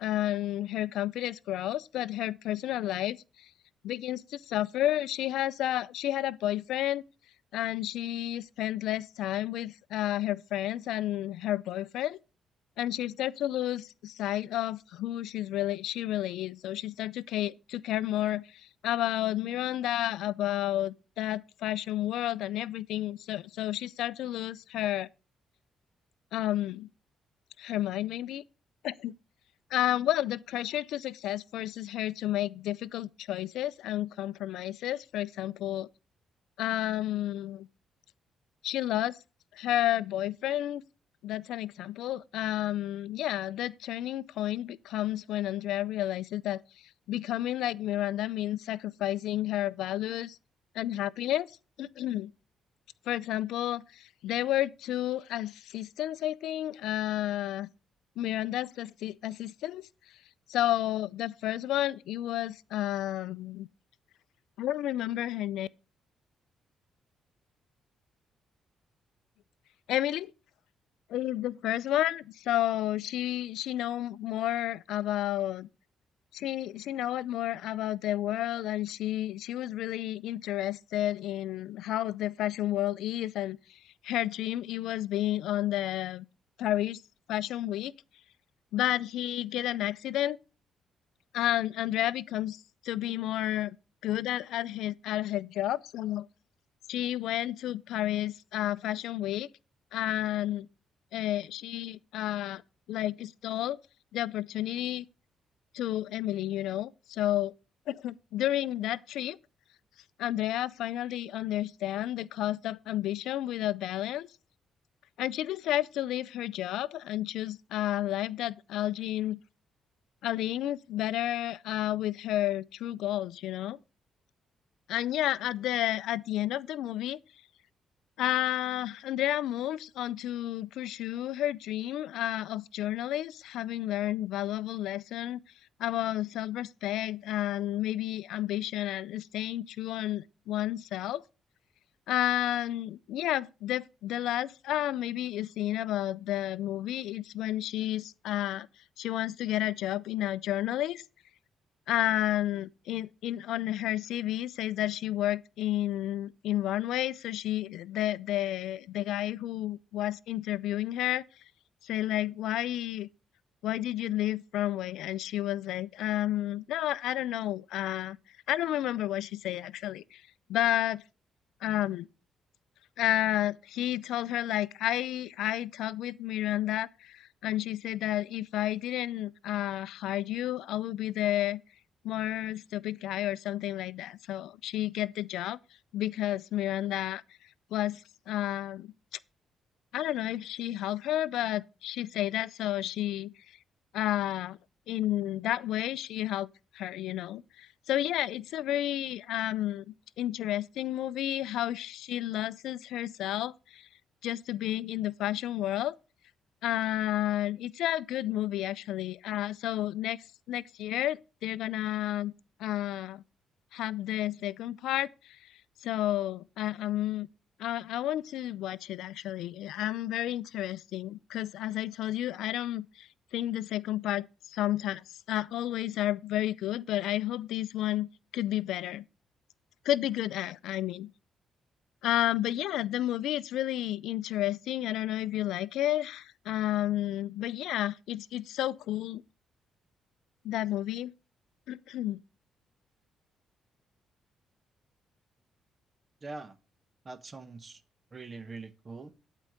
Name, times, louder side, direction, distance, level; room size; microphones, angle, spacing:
voice 1, 0.0-3.5 3.8-7.0 7.5-12.2 12.8-25.1 26.3-26.9 27.6-28.4 28.8-29.1 29.7-35.9 36.6-37.7 38.6-39.2 39.5-40.8 41.2-50.4 50.7-52.3 53.1-57.7 58.2-59.9 60.5-63.7 64.6-65.7 69.9-70.3 71.1-75.7 76.3-86.2 86.6-87.0 87.3-87.9 88.7-90.4 91.3-93.8 94.0-96.3 96.9-99.5 99.9-100.7 101.1-102.6 102.9-103.8 104.1-105.1 105.7-107.5 107.9-109.4 110.2-114.3 115.2-119.4 120.2-123.8 124.9-127.2 128.2-135.4 135.8-141.2 142.1-148.7 149.0-151.0 151.9-161.2 161.8-163.1 163.6-168.2 168.5-170.2 170.5-171.0 171.6-172.1 173.0-181.6 182.0-185.6 185.9-187.2 187.7-188.9 189.9-193.3 193.9-194.6 194.9-196.5 196.7-203.9 204.2-206.0 206.6-212.3 212.6-213.2 213.7-215.5 215.8-217.3 217.6-229.0 229.8-231.1 232.0-239.2 240.4-241.1 241.7-242.2, left 13 dB, 85° left, 0.4 m, -31 dB
voice 2, 246.2-246.5 247.0-247.8 248.1-249.1, right 3 dB, 35° right, 1.1 m, -43 dB
12.0 x 4.5 x 6.3 m
cardioid pair, 90°, 0 cm